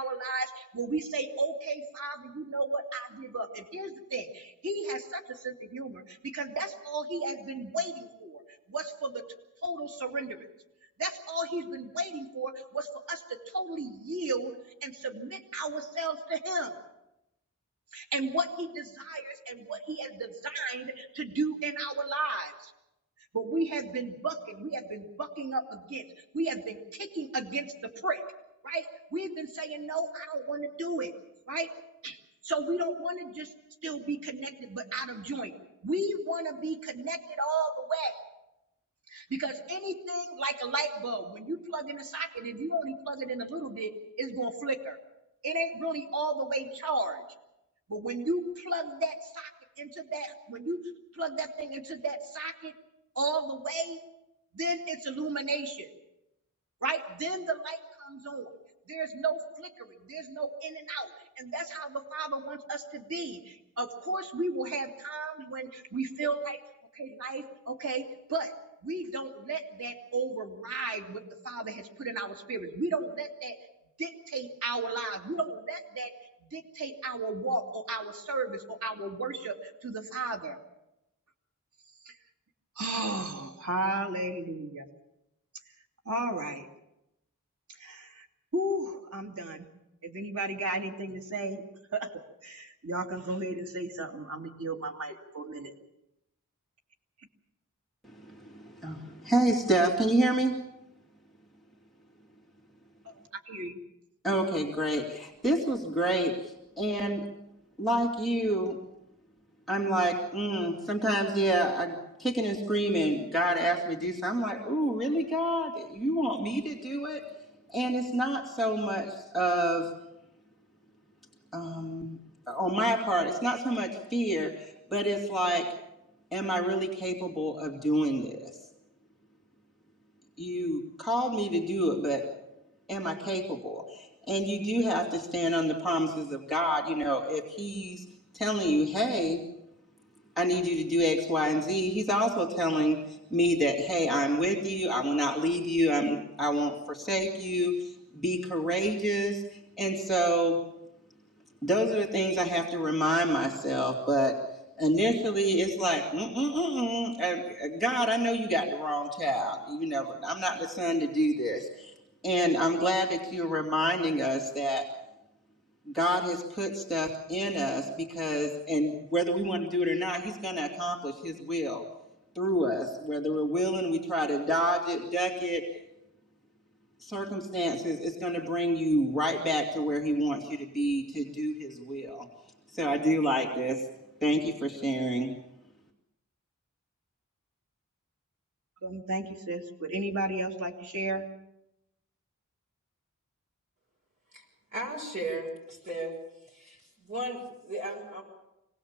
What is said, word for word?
our lives when we say, okay, Father, you know what, I give up. And here's the thing. He has such a sense of humor because that's all he has been waiting for was for the total surrenderance. That's all he's been waiting for was for us to totally yield and submit ourselves to him. And what he desires and what he has designed to do in our lives. But we have been bucking, we have been bucking up against, we have been kicking against the prick, right? We've been saying, no, I don't want to do it, right? So we don't want to just still be connected but out of joint. We want to be connected all the way. Because anything like a light bulb, when you plug in a socket, if you only plug it in a little bit, it's going to flicker. It ain't really all the way charged. But when you plug that socket into that, when you plug that thing into that socket all the way, then it's illumination, right? Then the light comes on. There's no flickering. There's no in and out. And that's how the Father wants us to be. Of course, we will have times when we feel like, okay, life, okay, but we don't let that override what the Father has put in our spirits. We don't let that dictate our lives. We don't let that dictate our walk or our service or our worship to the Father. Oh, hallelujah. All right. Whew, I'm done. If anybody got anything to say, y'all can go ahead and say something. I'm going to yield my mic for a minute. Hey, Steph, can you hear me? I can hear you. Okay, great. This was great. And like you, I'm like, mm, sometimes, yeah, I'm kicking and screaming. God asked me to do something. I'm like, ooh, really, God? You want me to do it? And it's not so much of, um, on my part, it's not so much fear, but it's like, am I really capable of doing this? You called me to do it, but am I capable? And you do have to stand on the promises of God. You know, if he's telling you, hey, I need you to do X, Y, and Z, he's also telling me that, hey, I'm with you. I will not leave you. I'm, I won't forsake you. Be courageous. And so those are the things I have to remind myself. But initially, it's like, mm-mm-mm-mm. Uh, God, I know you got the wrong child. You know, I'm not the son to do this. And I'm glad that you're reminding us that God has put stuff in us because, and whether we want to do it or not, he's going to accomplish his will through us. Whether we're willing, we try to dodge it, duck it, circumstances, it's going to bring you right back to where he wants you to be to do his will. So I do like this. Thank you for sharing. Um, thank you, sis. Would anybody else like to share? I'll share, Steph. One, I'm, I'm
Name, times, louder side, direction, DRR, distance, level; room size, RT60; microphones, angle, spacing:
voice 1, 0.0-8.4 8.7-9.2 9.6-10.5 11.0-13.2 13.5-14.5 14.8-16.7 17.9-22.7 23.3-26.0 26.3-28.2 28.6-28.9 29.1-31.1 31.5-31.7 32.0-32.2 32.4-33.5 33.8-35.5 35.8-38.2 39.1-43.9 44.2-45.0 45.4-47.2 47.9-49.5 49.8-50.8 51.1-52.7 53.2-54.0 54.5-55.9 56.8-58.5 58.9-61.1 61.4-66.6 66.9-68.0 68.3-68.5 68.8-73.6 74.0-76.1 76.4-80.6 82.0-82.1 82.8-84.9 86.1-86.7 87.8-88.3 88.5-89.7 90.0-91.6 91.9-92.1 92.4-95.7 103.0-103.1 103.5-103.8 188.8-191.3, right 2 dB, 90° right, 3 dB, 2.5 m, -34 dB
voice 2, 98.3-100.5 104.2-107.3 107.8-108.8 109.7-117.2 117.7-119.9 121.5-122.2 122.5-125.7 126.3-128.5 130.4-132.2 132.9-138.0 138.3-139.4 140.4-143.0 143.3-149.4 149.8-150.6 151.6-154.4 154.8-161.9 162.2-164.8 165.9-171.8 172.3-175.6 177.0-182.2 182.7-183.8 184.2-185.3, equal, ahead, -1 dB, 2.6 m, -28 dB
voice 3, 194.7-196.1 196.4-198.2, right 1 dB, 35° right, 0 dB, 5.9 m, -36 dB
25.5 x 19.0 x 7.4 m, 0.89 s
head